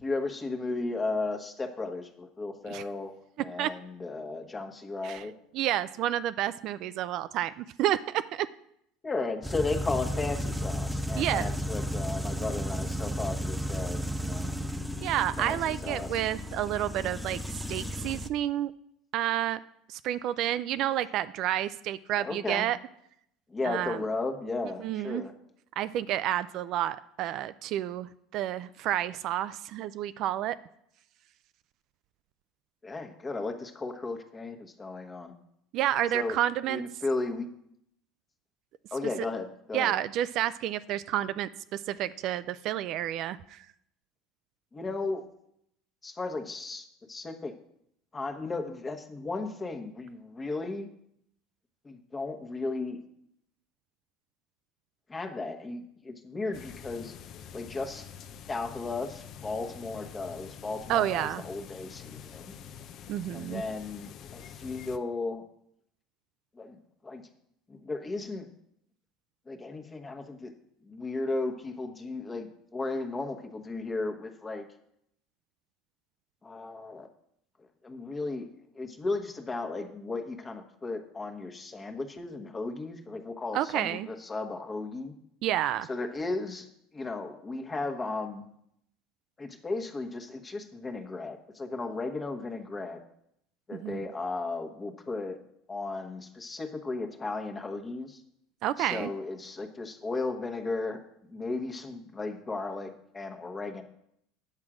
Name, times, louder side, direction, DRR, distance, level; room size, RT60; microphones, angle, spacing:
voice 1, 0.0-5.3 9.0-14.5 15.4-16.2 22.2-22.7 23.5-25.3 32.8-35.3 36.1-36.4 36.7-37.5 38.9-39.9 44.7-45.2 46.0-47.5 48.1-50.9 51.8-53.0 55.1-57.1 57.5-58.1 58.5-62.5 63.3-65.4 66.5-66.8 67.0-67.2 67.7-68.5 69.5-70.5 70.8-74.7 76.4-77.1 77.6-78.5 78.7-85.1 85.9-86.7 86.9-88.5 89.4-93.0 93.7-95.4 95.7-98.2 98.8-103.8, left 3 dB, 20° left, 5 dB, 1.2 m, -35 dB
voice 2, 5.5-8.5 11.2-11.5 15.0-17.4 17.7-18.7 19.1-19.6 19.9-22.8 23.6-24.0 24.8-25.2 25.8-30.6 35.7-36.8 39.7-43.6 60.9-61.4 63.1-63.6 83.5-84.1 85.4-85.9 93.7-94.1 98.6-99.1, right 12 dB, 55° right, 14 dB, 0.4 m, -30 dB
sound 1, 9.4-18.3, equal, ahead, 0.5 m, -33 dB
sound 2, 56.5-65.0, left 8 dB, 50° left, 0.7 m, -46 dB
9.6 x 7.4 x 4.9 m, 0.74 s
supercardioid pair, 125°, 0 cm